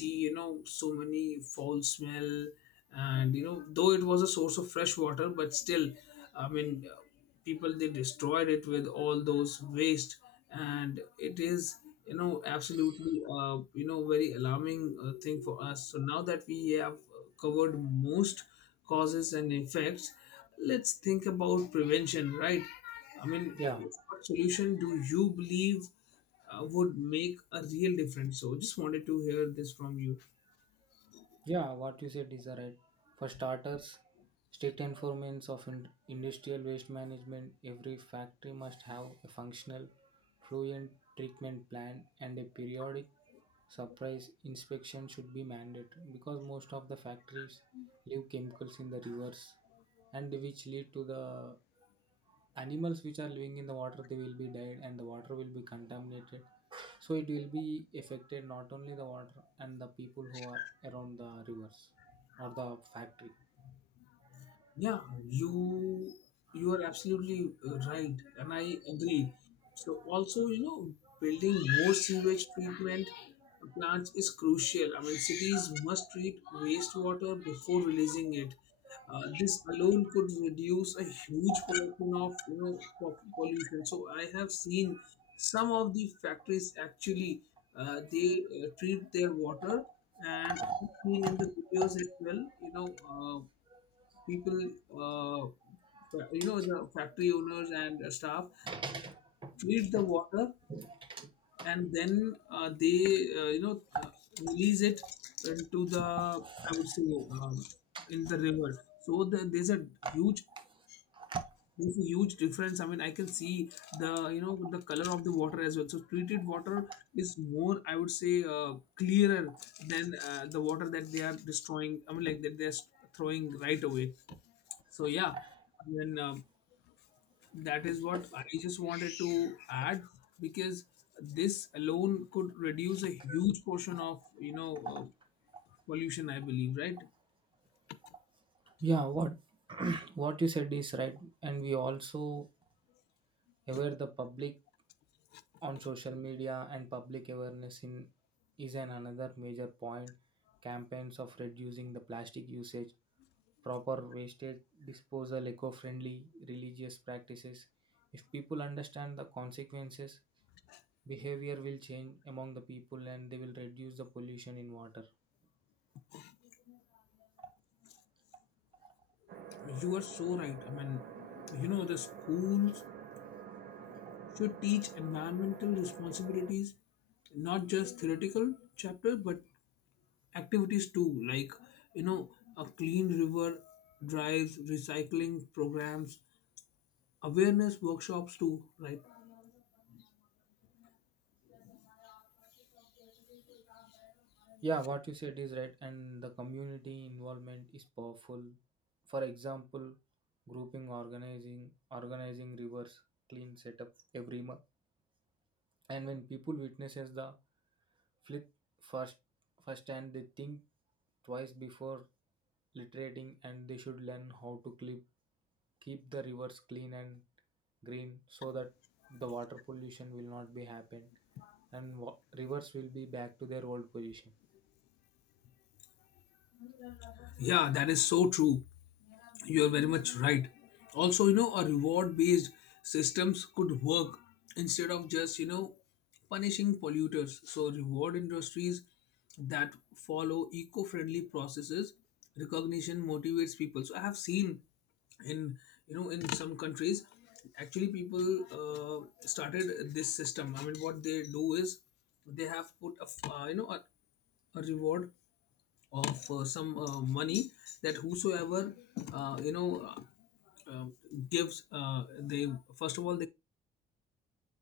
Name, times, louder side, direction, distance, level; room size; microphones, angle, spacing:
voice 1, 0.0-2.5 2.9-7.0 7.5-18.4 18.9-23.9 24.2-25.9 26.4-30.2 31.1-31.2 47.4-47.5 47.7-47.9 60.5-60.7 62.3-62.6 64.8-66.2 66.5-69.3 69.8-70.9 71.2-73.3 73.6-78.5 78.9-85.0 85.4-87.4 87.7-89.8 90.2-90.6 91.0-93.5 94.3-95.5 96.1-98.7 99.6-100.5 101.6-103.8 104.4-105.0 105.4-107.7 108.1-110.4 111.8-116.9 117.1-122.8 123.1-124.1 125.0-125.4 125.9-126.4 127.5-130.1 130.4-130.8 131.2-135.0 135.9-137.1 145.3-145.4 160.7-160.8 166.1-166.3 166.7-166.8 169.6-172.8 173.9-174.0 174.4-176.7 177.3-179.4 180.3-186.2 187.2-189.4 189.9-190.0 191.6-192.2 193.0-194.1 194.5-194.6 221.4-221.5 226.6-228.6 229.1-234.2 234.6-235.8 236.3-238.8 239.4-239.8 240.1-241.9 242.4-244.6 245.2-247.1 247.5-251.8 252.3-253.8 254.5-255.1 255.9-260.0 260.7-263.3, left 11 dB, 80° left, 0.5 m, -34 dB
voice 2, 23.5-24.0 31.4-32.7 33.2-34.0 34.6-40.1 40.4-43.1 43.7-47.6 47.9-49.6 50.1-51.6 52.5-61.9 62.4-63.3 64.3-64.7 66.5-66.6 67.8-68.0 68.4-68.8 69.1-69.3 69.7-70.1 71.1-71.2 73.7-73.9 75.5-75.7 76.0-76.1 77.2-77.3 78.4-78.5 78.8-79.9 81.0-81.1 81.5-81.8 82.1-83.5 84.1-84.2 84.8-85.0 85.3-85.5 87.9-88.2 89.2-89.8 90.3-91.3 91.7-91.9 92.4-93.3 93.7-93.8 94.1-94.3 95.8-96.5 97.6-97.8 98.6-99.6 99.9-100.2 100.7-101.3 101.6-101.7 106.0-106.1 106.4-107.4 107.9-108.1 110.0-110.1 111.1-111.4 113.9-114.0 116.3-116.6 124.7-124.8 125.3-125.5 132.9-133.0 133.3-133.4 134.8-135.0 138.7-139.3 139.7-142.5 143.7-144.5 145.6-148.1 148.6-150.1 150.6-152.9 153.6-157.6 158.1-160.2 161.1-165.1 194.6-198.6 199.1-200.0 200.5-203.0 203.3-203.9 204.1-204.6 205.9-207.3 208.2-208.4 208.8-209.1 209.7-210.6 211.2-212.0 212.7-215.0 215.8-217.2 217.8-218.7 219.1-221.1 221.7-224.2, right 4 dB, 30° right, 1.4 m, -42 dB
sound 1, 169.3-176.5, right 8 dB, 65° right, 1.0 m, -48 dB
9.2 x 4.0 x 2.7 m
cardioid pair, 110°, 17 cm